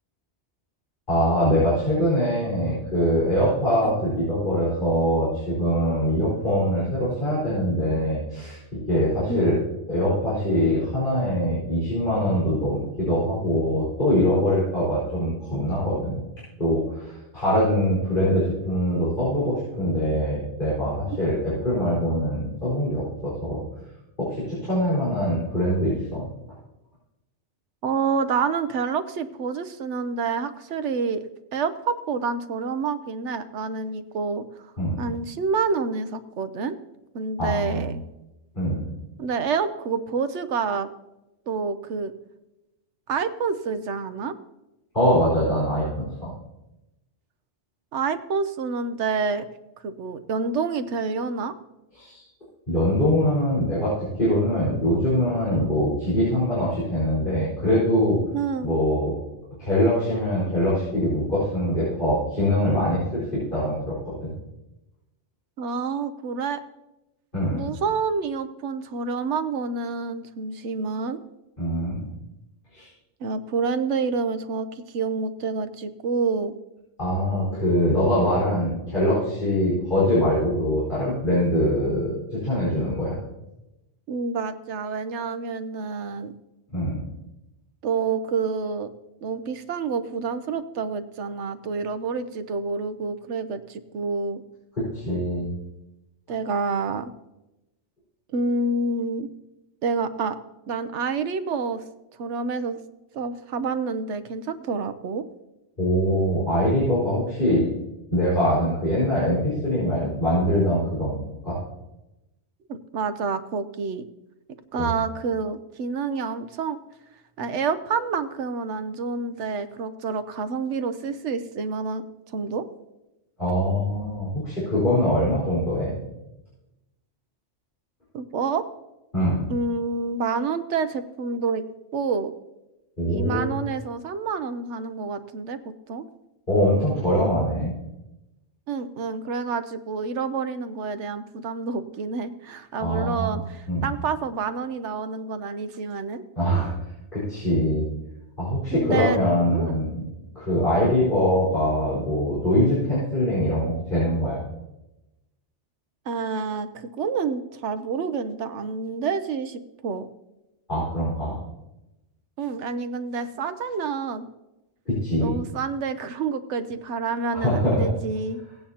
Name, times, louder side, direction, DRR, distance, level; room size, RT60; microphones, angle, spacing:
voice 1, 1.1-9.6 9.9-16.2 16.6-23.6 24.2-26.3 34.8-35.0 37.4-37.9 38.5-38.8 44.9-46.3 52.0-52.2 52.7-58.2 58.6-59.2 59.6-64.3 67.3-67.6 71.6-72.1 72.7-72.9 77.0-83.2 86.7-87.0 94.8-95.5 105.8-107.6 108.1-111.6 114.8-114.9 123.4-125.9 129.1-129.5 133.0-133.5 136.5-137.7 142.8-143.9 146.3-146.7 147.1-147.9 148.4-150.0 150.3-154.4 160.7-161.4 164.9-165.3 167.3-167.9, equal, 45° left, -10 dB, 4.8 m, -23 dB
voice 2, 27.8-31.2 31.5-34.7 35.0-36.7 37.1-38.0 39.2-40.9 41.5-42.1 43.1-44.3 47.9-49.5 49.8-51.5 58.3-58.7 65.6-66.6 67.5-71.2 73.2-74.7 74.9-76.5 84.1-86.3 87.8-88.9 89.2-94.4 96.3-97.1 98.3-99.3 99.8-100.4 100.7-101.8 102.2-102.8 103.1-105.2 112.7-114.0 114.7-116.8 117.4-122.0 122.3-122.6 128.1-128.7 129.5-131.6 131.9-132.3 133.1-135.6 135.9-136.1 138.7-146.2 148.7-149.2 149.5-149.8 156.1-160.1 162.4-164.3 165.2-168.4, right 5 dB, 80° right, 11 dB, 1.0 m, -28 dB
17.0 x 9.2 x 2.8 m, 0.95 s
omnidirectional pair, 1.2 m